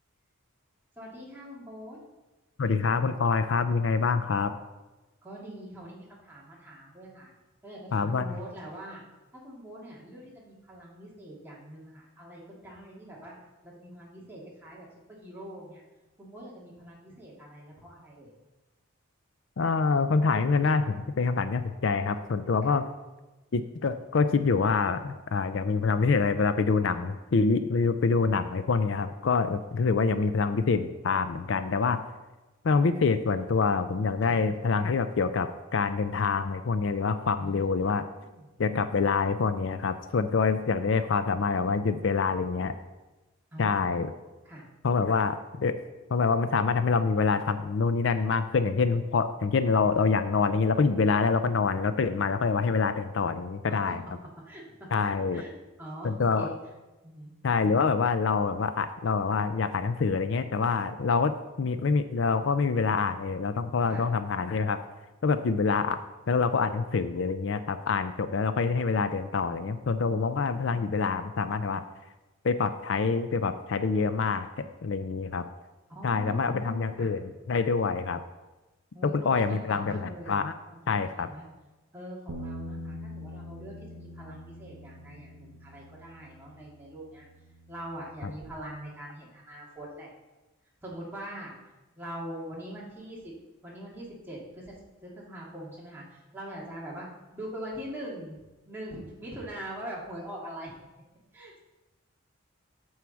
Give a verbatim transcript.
สวัสดีค่ะคุณโบ๊ทสวัสดีครับคุณปอยครับยังไงบ้างครับก็ดีค่ะวันนี้มีคำถามมาถามด้วยค่ะก็อยากจะถามคุณถามว่าโบ๊ทแหละว่าถ้าคุณโบ๊ทเนี่ยเลือกที่จะมีพลังวิเศษอย่างหนึ่งอะค่ะอะไรก็ได้ที่แบบว่าเราจะมีพลังวิเศษคล้ายๆแบบซูเปอร์ฮีโร่เงี้ยคุณโบ๊ทอยากจะมีพลังวิเศษอะไรและเพราะอะไรเอ่ยเอ่อคำถามนี้มันน่าเป็นคำถามที่น่าสนใจครับส่วนตัวก็คิดก็ก็คิดอยู่ว่าอ่าอยากมีพลังพิเศษอะไรเวลาไปดูหนังซีรีส์ไปดูไปดูหนังในพวกนี้ครับก็รู้สึกว่าอยากมีพลังพิเศษตามเหมือนกันแต่ว่าพลังพิเศษส่วนตัวผมอยากได้พลังที่แบบเกี่ยวกับการเดินทางในพวกนี้หรือว่าความเร็วหรือว่าเกี่ยวกับเวลาในพวกนี้ครับส่วนตัวอยากได้ความสามารถแบบว่าหยุดเวลาอะไรเงี้ยอ๋อใช่ ค่ะเพราะแบบว่าเออเพราะแบบว่ามันสามารถทำให้เรามีเวลาทำโน่นนี่นั่นมากขึ้นอย่างเช่นพออย่างเช่นเราเราอยากนอนอย่างนี้เราก็หยุดเวลาแล้วเราก็นอนแล้วตื่นมาแล้วก็เอาไว้ให้เวลาตื่นต่ออย่างนี้ก็ได้ครับใช่อ๋อส่วนตัวโอเคอืมใช่หรือว่าแบบว่าเราแบบว่าอ่ะเราแบบว่าอยากอ่านหนังสืออะไรเงี้ยแต่ว่าเราก็มีไม่มีเราก็ไม่มีเวลาอ่านเลยเราต้องเพราะเราค่ะต้องทำงานใช่ไหมครับก็แบบหยุดเวลาอ่ะแล้วเราก็อ่านหนังสืออะไรเงี้ยครับอ่านจบแล้วเราค่อยให้เวลาเดินต่ออะไรเงี้ยส่วนตัวผมมองว่าพลังหยุดเวลามันสามารถแบบว่าไปปรับใช้ไปปรับใช้ได้เยอะมากอะไรอย่างนี้ครับ อ๋อใช่สามารถเอาไปทำอย่างอื่นได้ด้วยครับโอ้แล้วคุณออยอยากมีพลังแบบไหนว่าใช่ครับ เออของเรานะคะถ้าเกิดว่าเราเลือกที่จะมีพลังพิเศษอย่างใดอย่างหนึ่งอะไรก็ได้เนาะในในโลกเนี้ยเราอะอยากมีพลังในการเห็นอนาคตแหละสมมุติว่าเราวันนี้วันที่สิบวันนี้วันที่สิบเจ็ดพฤษพฤษภาคมใช่ไหมคะเราอยากจะแบบว่าดูไปวันที่หนึ่งหนึ่งมิถุนาว่าแบบหวยออกอะไร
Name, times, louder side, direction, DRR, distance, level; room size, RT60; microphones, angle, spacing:
voice 1, 1.0-2.0 5.2-7.3 7.6-9.0 9.4-13.3 13.6-15.8 16.2-18.3 22.7-22.8 34.2-34.4 37.4-37.8 38.1-38.5 43.5-44.1 44.5-44.7 53.7-53.9 54.4-54.9 55.3-55.5 55.8-56.5 57.0-57.3 63.9-64.1 75.9-76.7 77.0-77.2 78.9-80.5 80.7-81.5 81.9-87.2 87.7-90.1 90.8-91.5 92.0-93.3 93.6-94.7 95.0-97.1 97.3-100.7 101.3-101.6, right 1 dB, 10° right, -5 dB, 2.1 m, -43 dB
voice 2, 2.6-4.5 7.9-8.3 19.6-22.9 23.5-32.0 32.6-38.0 38.6-42.7 43.6-44.1 44.8-45.7 46.1-54.0 54.9-55.4 56.0-56.5 57.4-64.8 65.2-66.0 66.3-71.8 72.4-75.4 76.0-78.2 79.0-80.5 80.9-81.3 88.2-88.3, left 4 dB, 60° left, 10 dB, 0.4 m, -26 dB
Bass guitar, 82.3-88.5, left 1 dB, 80° right, 0.7 m, -44 dB
9.3 x 4.8 x 7.1 m, 1.1 s
head